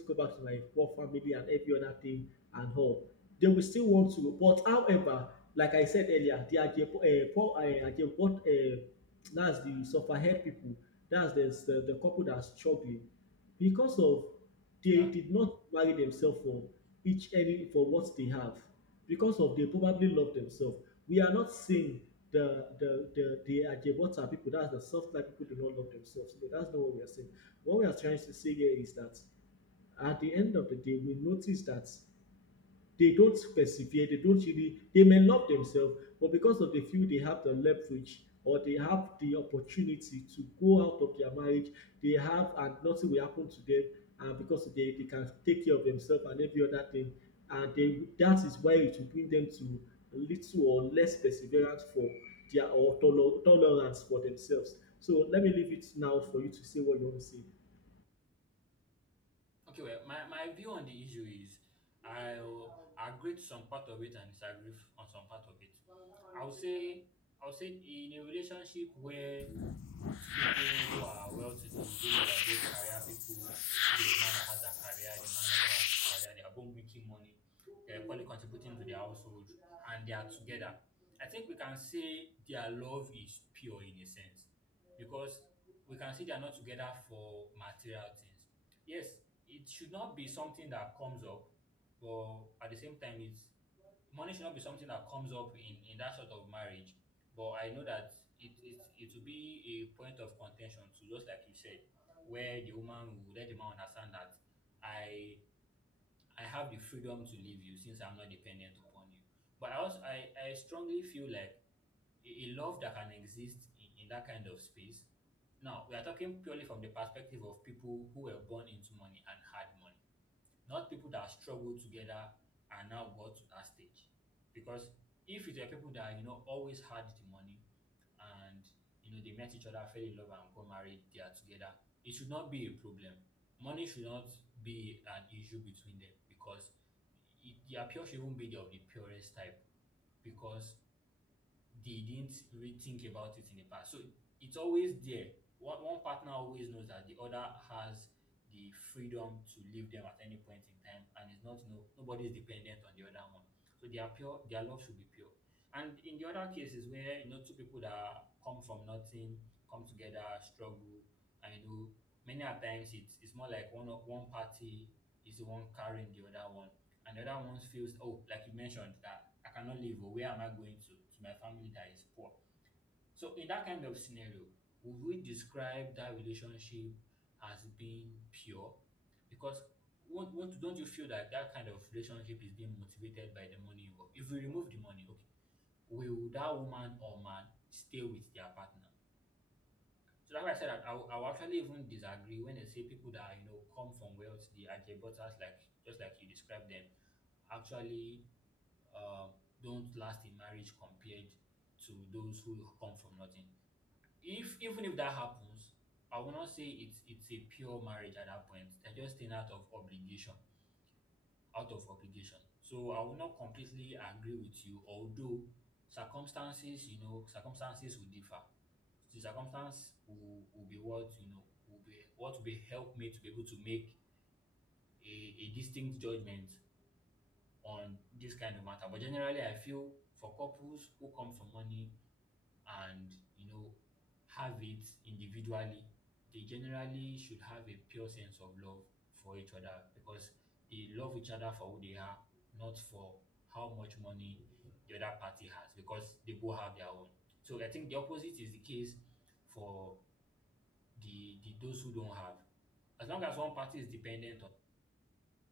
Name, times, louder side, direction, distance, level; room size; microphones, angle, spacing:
voice 1, 0.0-3.1 3.4-8.8 9.2-10.8 11.1-13.1 13.6-14.4 14.8-16.7 17.0-18.6 19.1-20.8 21.1-22.0 22.3-29.1 30.0-32.0 33.0-38.2 38.4-47.2 47.5-49.8 50.1-54.7 55.0-57.5, left 3 dB, 65° left, 0.9 m, -31 dB
voice 2, 59.7-61.6 62.0-67.1 67.4-84.4 84.8-88.4 88.9-89.2 89.5-91.5 92.0-93.5 93.8-97.0 97.3-104.4 104.8-105.4 106.3-109.2 109.6-111.5 112.2-115.0 115.6-120.0 120.7-122.3 122.7-124.1 124.5-127.6 128.2-128.7 129.0-131.8 132.0-133.3 133.6-136.1 136.4-136.7 137.4-139.6 140.2-140.8 141.7-148.1 148.5-153.5 153.8-155.3 155.7-161.0 161.4-162.0 162.2-164.9 165.2-166.7 167.0-172.4 173.2-174.6 174.8-177.0 177.4-178.8 179.3-179.7 180.0-185.2 185.9-188.9 190.3-196.9 197.5-198.4 198.9-201.4 201.8-203.6 204.2-205.7 206.1-210.4 211.5-215.6 215.9-218.5 219.1-223.9 225.0-226.7 227.6-232.0 232.7-233.8 234.3-235.9 236.3-238.9 239.1-240.3 240.7-242.2 242.5-247.2 247.4-249.1 249.5-250.0 250.9-252.5 253.0-254.5, equal, 5° right, 1.9 m, -48 dB
sound 1, 69.4-76.3, left 13 dB, 85° left, 0.4 m, -35 dB
12.5 x 10.5 x 3.3 m
head